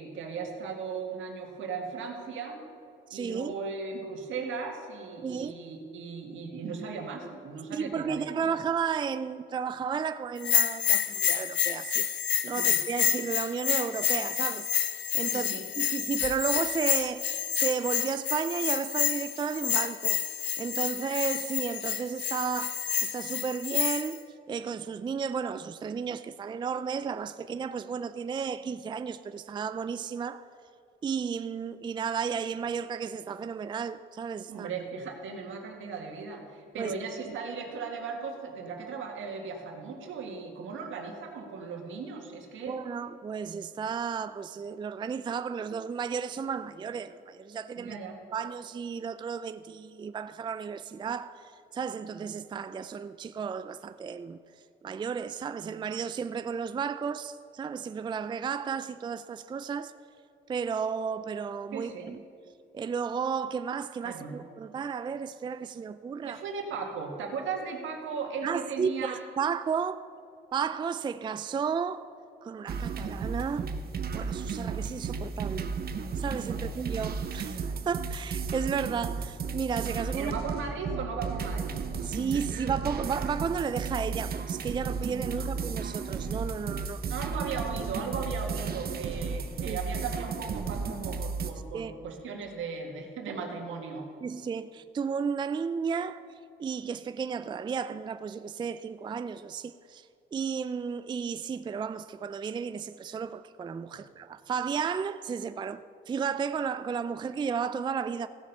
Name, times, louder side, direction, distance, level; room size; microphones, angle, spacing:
voice 1, 0.0-2.6 3.1-8.6 12.6-12.7 15.3-15.6 34.5-42.8 47.7-48.2 61.7-62.1 64.0-64.4 66.2-69.2 76.4-77.0 80.1-81.8 85.3-85.5 87.1-94.1 103.9-104.0, right 5 dB, 80° right, 1.8 m, -37 dB
voice 2, 3.1-3.5 5.2-5.5 7.7-12.1 12.4-14.7 15.1-17.3 17.5-20.2 20.6-24.2 24.5-30.4 31.0-34.7 36.8-36.9 37.3-37.4 42.7-48.0 48.3-54.4 54.8-59.9 60.5-62.2 62.7-66.4 68.4-70.1 70.5-72.1 72.4-73.7 74.1-75.7 76.2-80.3 82.0-87.0 89.7-89.8 91.7-91.9 94.2-96.2 96.6-108.3, right 6 dB, 25° right, 0.3 m, -33 dB
Bell, 10.4-24.2, left 9 dB, 65° left, 0.8 m, -29 dB
Club Handover, 72.7-91.5, right 5 dB, 50° right, 0.9 m, -34 dB
16.0 x 7.1 x 5.5 m
cardioid pair, 90°, 20 cm